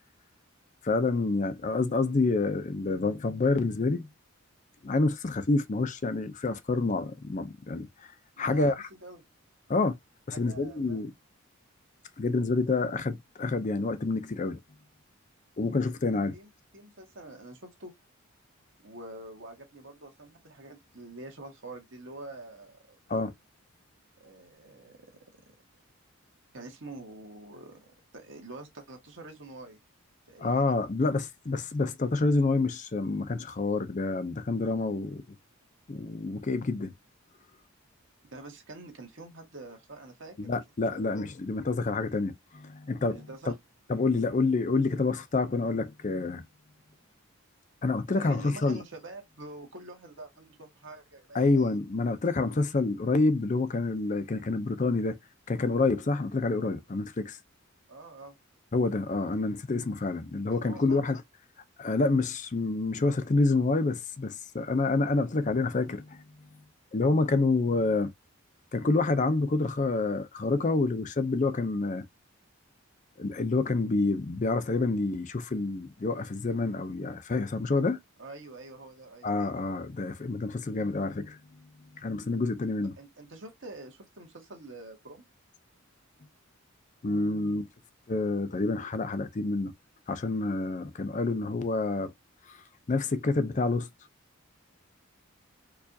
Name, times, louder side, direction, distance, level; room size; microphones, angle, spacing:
voice 1, 0.8-4.1 4.8-8.1 8.4-8.7 9.7-9.9 10.3-11.1 12.2-14.6 15.6-16.3 23.1-23.3 30.4-35.2 35.9-36.9 40.4-43.3 43.9-46.4 47.8-48.8 51.3-55.2 55.5-57.4 58.7-61.2 61.8-66.2 66.9-68.1 68.7-72.0 73.2-78.0 79.2-81.4 82.0-82.9 87.0-87.7 88.1-89.7 90.1-92.1 92.5-92.6 92.9-93.9, left 3 dB, 35° left, 0.5 m, -28 dB
voice 2, 8.4-9.2 10.3-11.1 16.3-16.5 16.7-17.9 18.8-23.0 24.2-25.1 26.5-29.8 30.3-30.5 38.3-40.6 40.9-41.2 43.0-43.6 48.1-51.4 57.9-58.3 60.5-61.0 78.2-79.5 83.0-85.2, right 2 dB, 55° right, 1.3 m, -46 dB
4.6 x 2.4 x 2.6 m
head